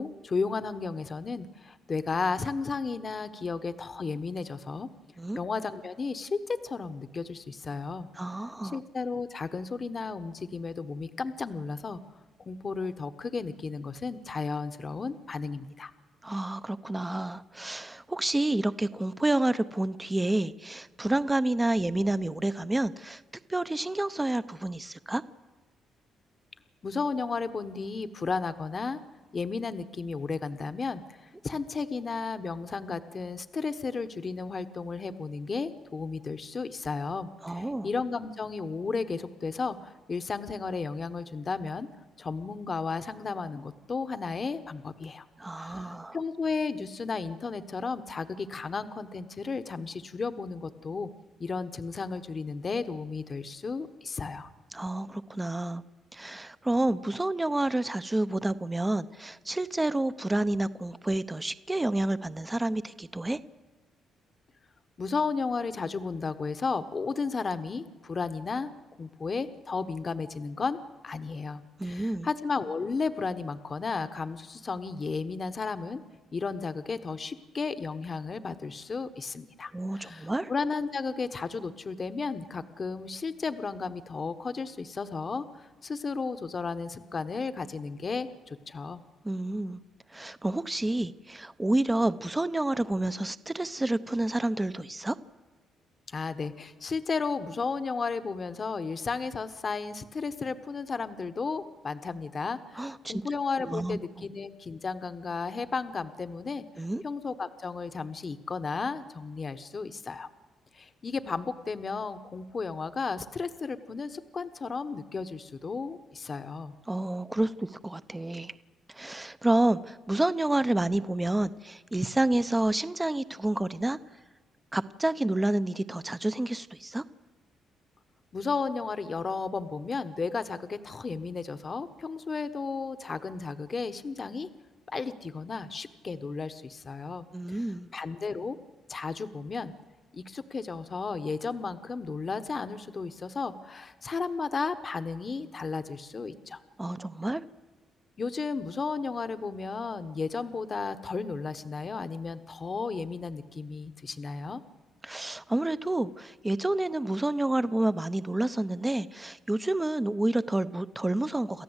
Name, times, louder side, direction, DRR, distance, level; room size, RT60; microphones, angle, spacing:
voice 1, 0.0-4.9 5.4-8.1 8.7-12.0 12.4-15.9 26.8-29.0 29.3-41.9 42.2-45.3 45.6-51.1 51.4-54.5 65.0-68.7 69.0-70.8 71.0-76.0 76.3-89.0 96.1-110.3 110.7-116.7 128.3-134.5 134.9-138.6 138.9-139.7 140.1-146.6 148.2-154.6, left 4 dB, 40° left, 10 dB, 1.1 m, -34 dB
voice 2, 8.2-8.8 16.2-23.2 23.5-25.2 37.4-37.9 45.4-46.2 54.7-55.8 56.1-63.4 71.8-72.3 79.7-80.5 89.2-89.8 90.1-95.2 102.8-103.2 103.6-104.3 106.8-107.0 116.9-118.5 118.9-124.0 124.7-127.0 137.3-137.9 146.8-147.4 155.0-161.6, right 1 dB, 15° right, 13 dB, 0.7 m, -29 dB
28.5 x 14.0 x 8.1 m, 1.3 s
cardioid pair, 90°, 0 cm